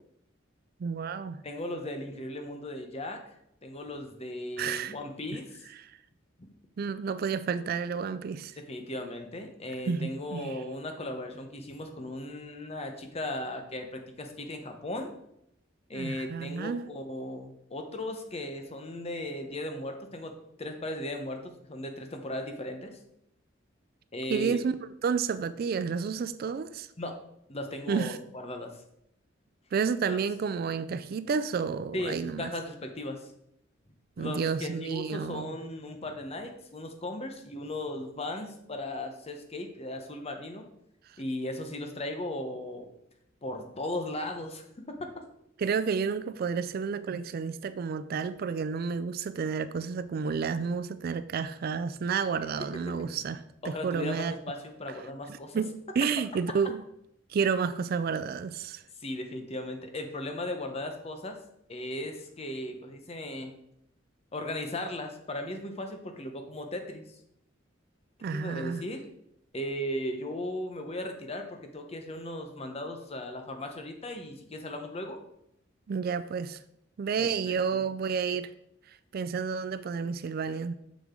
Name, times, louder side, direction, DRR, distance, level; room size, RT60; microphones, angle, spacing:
voice 1, 0.8-1.4 4.6-5.0 5.8-5.9 6.8-8.6 9.9-10.6 15.9-16.9 24.3-24.8 25.0-26.9 27.9-28.2 29.7-32.5 34.2-35.5 45.6-54.4 55.5-56.8 57.3-58.8 68.2-68.8 75.9-76.6 77.0-78.5 79.1-80.7, right 6 dB, 50° right, 13 dB, 0.3 m, -30 dB
voice 2, 1.4-3.2 3.6-5.7 8.6-15.1 15.9-23.0 24.1-24.6 27.0-27.2 27.5-28.8 30.1-30.2 31.9-33.3 34.2-40.6 41.2-42.9 43.4-45.1 52.9-53.0 53.6-55.6 59.0-61.4 61.7-63.5 64.3-67.2 68.3-69.0 69.5-75.2 77.2-77.8, left 1 dB, 30° left, 5 dB, 0.9 m, -37 dB
6.8 x 6.3 x 3.7 m, 0.76 s
head